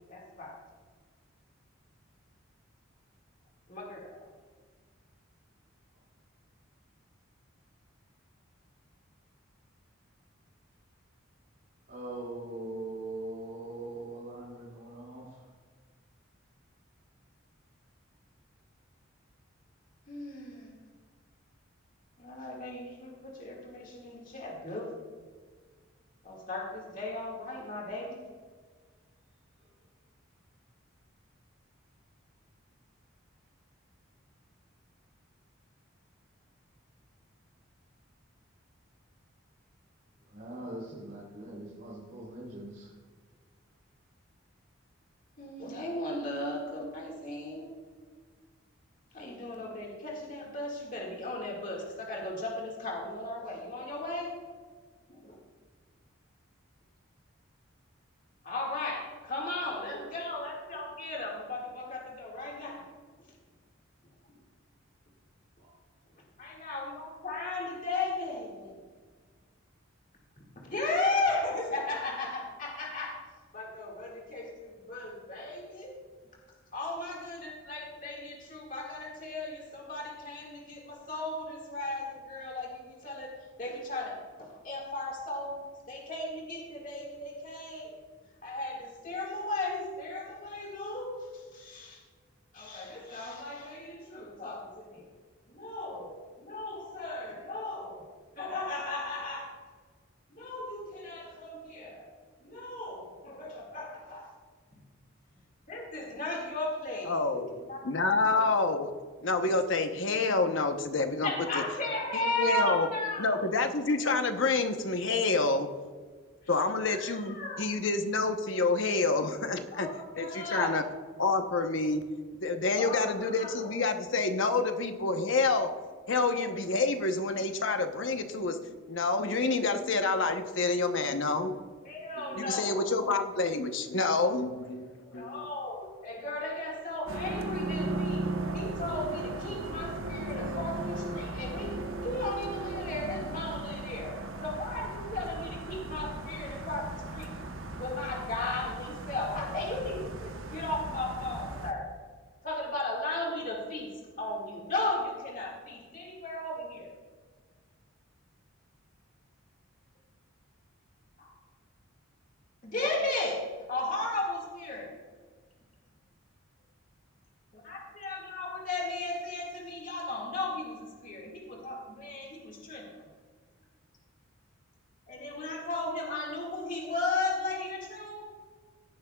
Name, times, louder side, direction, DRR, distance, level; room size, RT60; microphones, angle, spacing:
voice 1, 0.1-0.6 3.7-4.3 20.1-20.9 22.2-25.0 26.2-28.3 45.4-47.7 49.1-54.3 55.1-55.4 58.4-62.9 66.4-68.7 70.5-73.2 73.5-76.0 76.7-88.0 88.4-92.0 92.5-95.1 95.5-98.1 98.4-99.6 100.3-102.1 102.4-104.3 104.7-104.8 105.7-108.4 111.1-113.4 116.4-116.5 116.9-117.7 119.7-120.8 122.8-123.8 131.8-133.1 135.0-147.3 147.8-151.9 152.4-153.9 154.2-156.9 161.2-161.3 162.6-164.9 167.5-173.1 175.1-178.3, left 2 dB, 40° left, -2 dB, 1.9 m, -36 dB
voice 2, 11.9-15.5 29.6-29.7 40.2-43.0 65.6-65.7, right 2 dB, 50° right, -7 dB, 3.2 m, -41 dB
voice 3, 107.1-107.5 107.8-108.9 109.2-111.6 112.1-112.9 113.2-115.7 116.5-119.9 120.2-120.8 121.2-122.0 122.4-125.7 126.1-131.7 132.3-135.5, left 3 dB, 70° left, 7 dB, 0.9 m, -28 dB
sound 1, 137.1-151.7, right 2 dB, 80° right, 1.0 m, -37 dB
16.0 x 10.5 x 2.3 m, 1.5 s
head